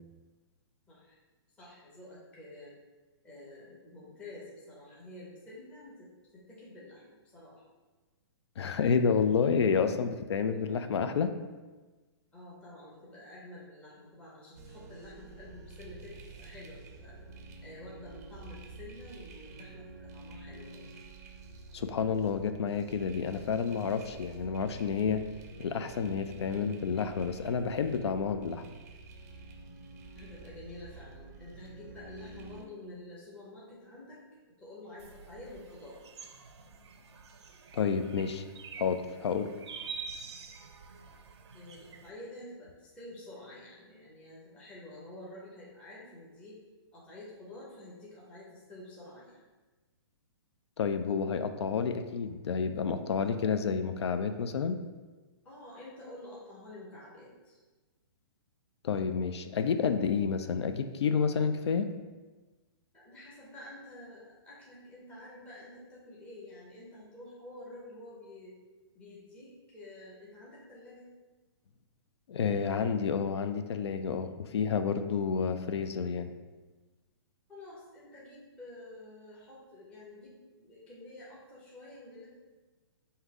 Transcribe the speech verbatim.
صح، صح، ذوقك آآ ممتاز بصراحة، هي البسلة بتت بتتاكل باللحمة بصراحة. ايه ده والله، هي اصلا بتتعمل باللحمه احلى. آه طبعًا بتبقى أجمل باللحمة طبعًا، عشان تحط اللحمة في قلب البسلة كده بتبقى حلوة، بتبقى آآ واخدة طعم البسلة واللحمة تبقى طعمها حلو برضه. سبحان الله، جت معايا كده دي، انا فعلا ما اعرفش يعني، انا ما اعرفش ان هي الاحسن ان هي تتعمل باللحمه، بس انا بحب طعمها باللحمه. هتبقى جميلة فعلًا، أنت هتجيب بقى اللحمة برضه من السوبر ماركت عندك، تقول له عايز قطعية بالخضار. طيب ماشي، حاضر هقول. لأن القطعية دي هتبقى بتستوي بسرعة يعني يعني هتبقى حلوة، هو الراجل هيبقى عارف إن دي قطعية خضار، فهيديك قطعية تستوي بسرعة يعني. طيب هو هيقطعها لي اكيد، هيبقى مقطعها لي كده زي مكعبات مثلا. اه انت قول له قطعها لي مكعبات. طيب ماشي، اجيب قد ايه مثلا، اجيب كيلو مثلا كفايه؟ ده حسب بقى انت اكلك، انت عارف بقى انت بتاكل ايه يعني، انت هتروح هو الراجل هو بي بيديك آه، انت عندك تلاجة. آه عندي، اه عندي تلاجة، اه وفيها برضو آه، فريزر يعني. خلاص انت جيب آه، حط يعني جيب كمية اكتر شوية من اللي انت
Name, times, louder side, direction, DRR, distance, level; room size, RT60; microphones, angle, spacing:
voice 1, 0.9-1.2 1.6-2.8 3.2-6.1 6.3-7.6 10.7-10.9 12.3-17.1 17.6-20.8 30.1-34.2 34.6-36.1 41.5-46.6 46.9-49.4 55.4-57.6 62.9-68.6 68.9-71.1 77.5-82.3, left 1 dB, 10° left, -7 dB, 0.6 m, -49 dB
voice 2, 8.6-11.3 21.7-25.2 25.6-28.6 37.7-38.4 38.8-39.5 50.8-54.8 58.8-61.9 72.3-76.3, left 6 dB, 90° left, 9 dB, 0.4 m, -30 dB
sound 1, 14.5-32.6, right 3 dB, 35° right, 0.4 m, -49 dB
sound 2, 35.0-42.1, right 5 dB, 85° right, 0.5 m, -47 dB
3.8 x 2.7 x 4.6 m, 1.3 s
hypercardioid pair, 165°, 14 cm